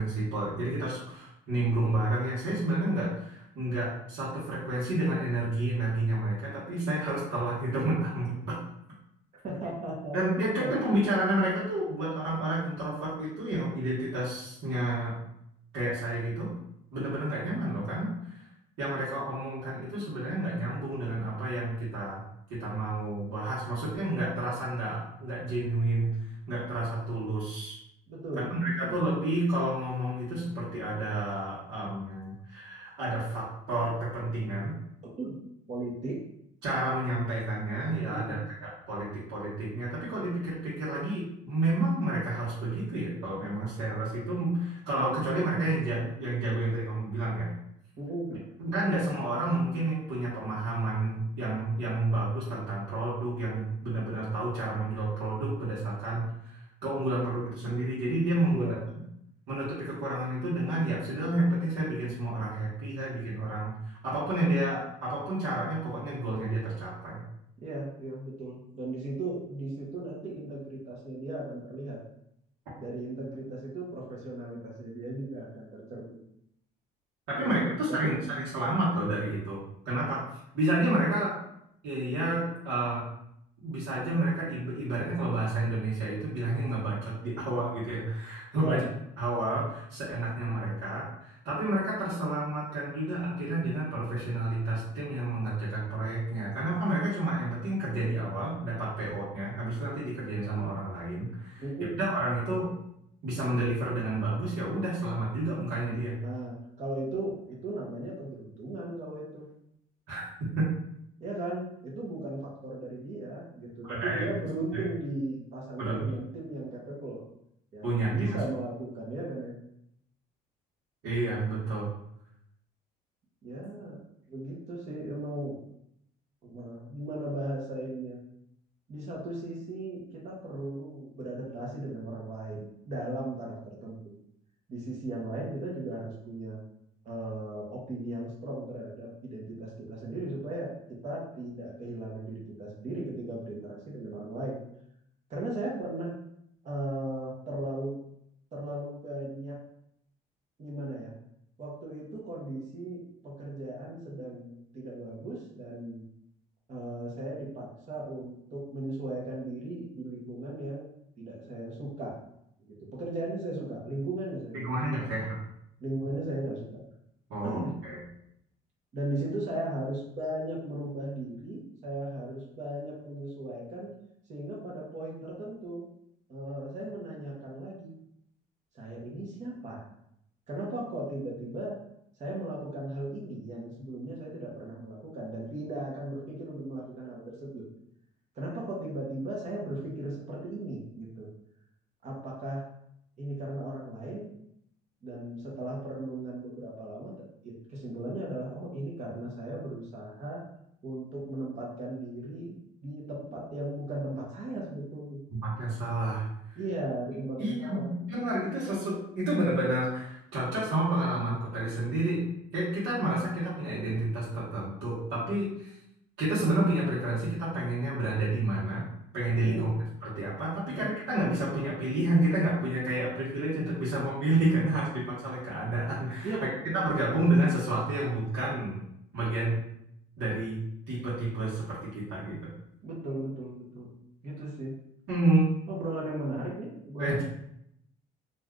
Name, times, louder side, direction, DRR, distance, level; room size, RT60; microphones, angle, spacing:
voice 1, 0.0-8.6 10.1-15.1 15.7-16.5 16.9-18.1 18.8-22.2 22.5-26.1 26.5-27.8 28.3-34.7 36.6-47.5 48.6-58.8 59.5-67.2 77.3-80.2 80.5-81.4 81.8-83.0 83.6-88.8 89.2-101.6 102.0-102.7 103.2-106.2 110.1-110.7 113.8-114.3 114.7-114.8 115.8-116.0 117.8-118.4 121.0-121.9 164.5-165.4 167.3-168.0 205.3-206.2 207.4-212.2 212.5-215.7 216.2-218.9 219.1-219.7 220.0-226.4 226.7-228.8 229.1-229.6 230.2-230.6 230.9-232.5 235.1-235.5 237.0-237.2, right 2 dB, 85° right, -9 dB, 1.2 m, -30 dB
voice 2, 9.4-10.7 28.1-29.0 35.2-35.4 35.7-36.2 38.1-38.4 48.0-48.4 58.5-58.9 67.6-72.0 72.8-76.2 77.4-78.2 88.5-88.9 101.6-102.0 106.2-109.5 111.2-117.2 117.7-119.5 123.4-124.0 124.3-125.6 126.4-128.2 128.9-134.1 134.7-136.6 137.0-144.6 145.3-146.1 146.6-148.0 148.5-149.6 150.6-151.1 151.6-156.1 156.7-160.9 161.2-162.2 162.6-165.1 165.8-166.7 167.4-167.7 168.9-173.9 174.3-175.8 176.3-177.9 178.7-179.9 180.5-181.8 182.2-187.6 188.4-191.3 192.0-192.6 193.2-194.3 195.0-197.1 197.4-200.4 200.8-202.6 202.8-205.2 206.6-207.9 219.4-219.7 220.7-220.9 226.2-226.8 232.8-233.9 234.2-234.8 235.7-237.2, right 1 dB, 45° right, -3 dB, 0.9 m, -37 dB
2.6 x 2.4 x 3.5 m, 0.75 s
cardioid pair, 110°, 17 cm